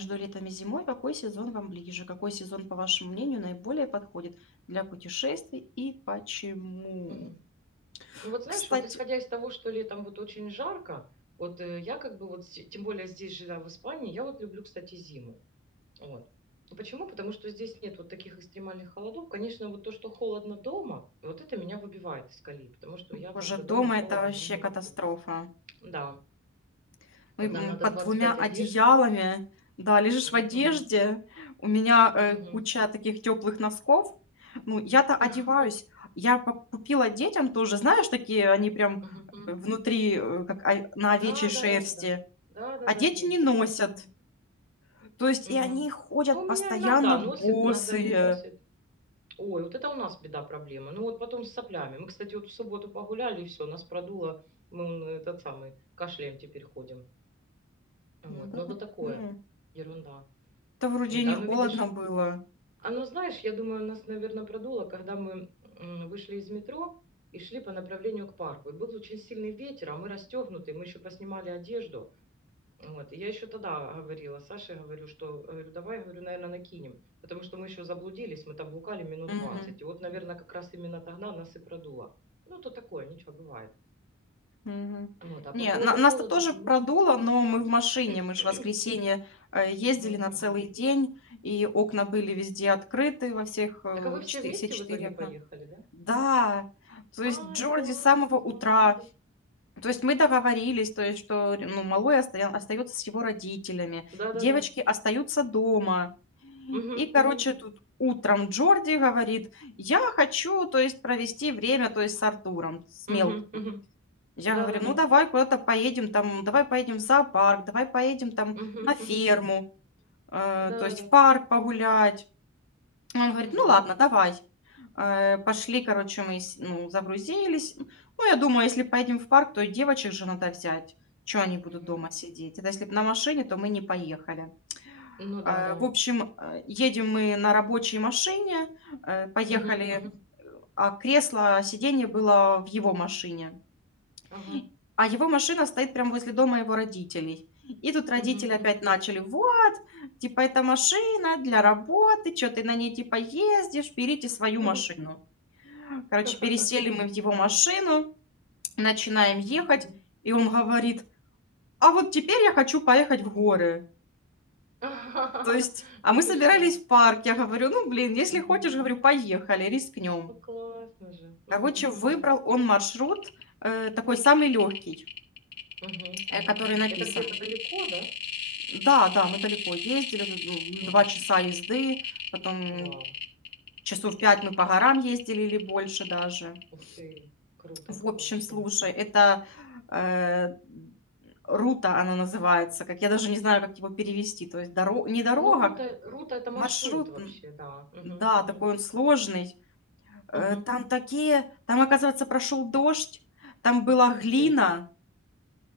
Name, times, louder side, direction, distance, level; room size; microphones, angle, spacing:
voice 1, 0.0-3.9 4.1-4.3 4.7-7.3 8.1-8.2 8.7-8.8 23.3-25.5 27.4-29.4 29.8-34.1 34.5-35.7 36.2-36.5 36.9-39.0 39.5-42.2 42.9-43.9 45.2-48.4 58.3-58.5 59.0-59.3 60.8-62.4 79.3-79.7 84.6-85.1 85.5-89.2 89.5-91.1 91.4-94.2 94.9-95.1 96.0-96.6 96.9-98.9 99.8-104.0 104.4-104.6 104.9-106.1 106.4-107.5 108.0-112.8 113.1-113.3 114.4-118.5 118.9-119.6 120.3-122.1 123.1-124.4 124.8-127.7 128.2-130.8 131.3-134.5 134.8-135.2 135.4-140.0 140.8-143.6 144.5-144.6 145.0-147.4 147.6-155.1 155.7-158.0 158.8-159.8 160.2-160.9 161.8-163.8 165.5-165.6 166.0-170.3 171.5-173.2 173.6-174.9 176.3-176.9 178.7-182.0 182.4-182.9 183.9-186.6 187.9-190.9 191.5-195.7 196.6-197.0 198.0-199.5 200.1-203.1 203.4-204.8, left 3 dB, 80° left, 1.6 m, -25 dB
voice 2, 7.1-7.4 8.2-11.0 11.4-15.4 16.0-16.2 16.8-25.0 25.8-26.2 27.4-28.7 30.2-30.8 32.3-32.6 35.2-35.5 39.0-39.5 41.2-42.1 42.5-43.3 43.6-44.1 45.4-45.8 46.3-48.5 49.4-54.4 54.7-55.7 56.0-57.0 58.2-59.2 59.7-60.2 61.1-61.8 62.8-65.5 65.7-66.9 67.3-72.0 72.8-76.9 77.2-82.1 82.5-83.7 85.2-86.8 88.1-88.7 90.0-90.5 93.9-95.8 97.2-98.7 99.0-99.1 104.1-104.7 106.7-107.4 113.1-113.8 114.5-115.0 118.6-119.2 120.6-121.1 123.4-123.8 131.7-132.1 135.2-135.9 139.5-140.1 144.3-144.6 148.2-148.8 154.6-154.8 156.2-156.7 157.3-157.6 159.3-160.0 164.8-166.7 168.3-168.9 170.5-172.2 175.8-176.6 176.9-178.1 180.8-181.0 182.7-183.0 186.7-187.3 187.6-188.6 195.4-198.6 200.3-200.7 204.4-204.5, right 2 dB, 40° right, 2.3 m, -38 dB
sound 1, 173.0-173.4 173.8-186.8 187.1-187.2, left 8 dB, 55° left, 1.9 m, -35 dB
12.5 x 4.5 x 5.6 m
head